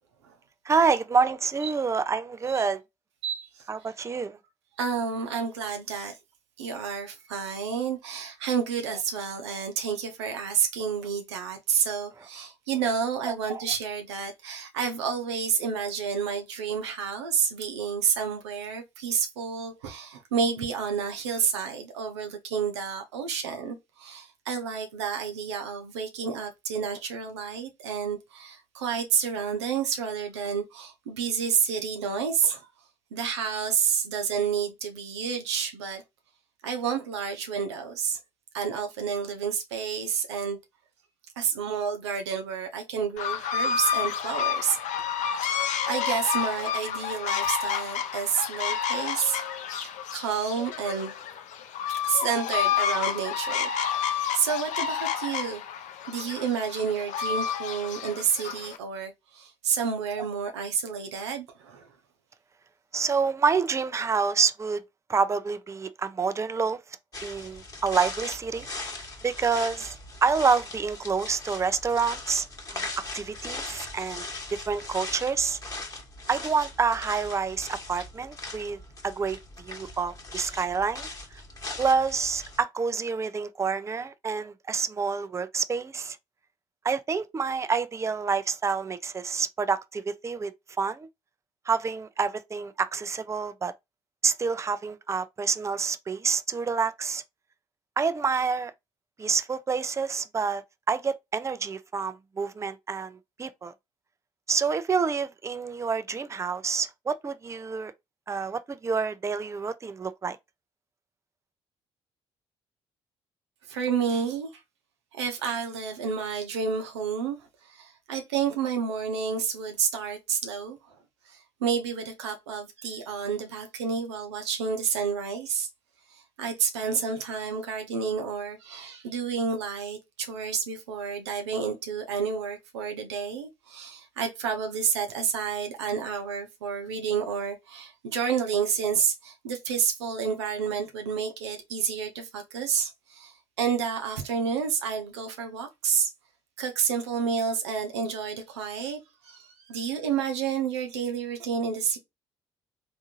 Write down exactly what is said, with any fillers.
Hi, good morning too. I'm good. How about you? Um, I'm glad that you are fine. I'm good as well, and thank you for asking me that. So, you know, I want to share that I've always imagined my dream house being somewhere peaceful, maybe on a hillside overlooking the ocean. I like the idea of waking up to natural light and quiet surroundings rather than busy city noise. The house doesn't need to be huge, but I want large windows, an opening living space, and a small garden where I can grow herbs and flowers. I guess my ideal lifestyle is slow pace, calm, and centered around nature. So, what about you? Do you imagine your dream home in the city or somewhere more isolated? So, my dream house would probably be a modern loft in a lively city because I love being close to restaurants, activities, and different cultures. I'd want a high rise apartment with a great view of the skyline, plus a cozy reading corner and a small workspace. I think my ideal lifestyle mixes productivity with fun, having everything accessible but still having a personal space to relax. I admire peaceful places, but I get energy from movement and people. So if you live in your dream house, what would your uh, what would your daily routine look like? For me, if I live in my dream home, I think my mornings would start slow, maybe with a cup of tea on the balcony while watching the sunrise. I'd spend some time gardening or doing light chores before diving into any work for the day. I'd probably set aside an hour for reading or journaling since the peaceful environment would make it easier to focus. In the afternoons, I'd go for walks, cook simple meals, and enjoy the quiet. Do you imagine your daily routine in the city?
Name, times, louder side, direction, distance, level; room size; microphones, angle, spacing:
voice 1, 0.7-2.8 3.7-4.4 13.3-13.6 62.9-64.8 65.1-66.8 67.2-68.7 69.2-72.5 72.7-74.2 74.5-75.6 76.3-81.1 81.8-86.2 86.8-90.5 90.8-91.1 91.7-93.7 94.2-97.2 98.0-98.7 99.2-103.7 104.5-107.9 108.3-110.4, right 5 dB, 20° right, 0.4 m, -28 dB
voice 2, 3.2-3.6 4.8-6.2 6.6-32.7 33.1-36.0 36.6-38.2 38.5-40.6 41.4-44.8 45.4-49.4 49.7-51.1 51.9-55.6 56.1-61.9 113.7-114.5 115.2-117.4 117.6-121.0 121.3-125.7 126.1-146.1 146.6-152.0, right 6 dB, 85° right, 0.6 m, -30 dB
sound 1, 43.2-58.8, left 7 dB, 60° left, 0.6 m, -30 dB
sound 2, 67.1-82.6, left 2 dB, 25° left, 1.3 m, -39 dB
3.5 x 2.6 x 2.7 m
hypercardioid pair, 50°, 14 cm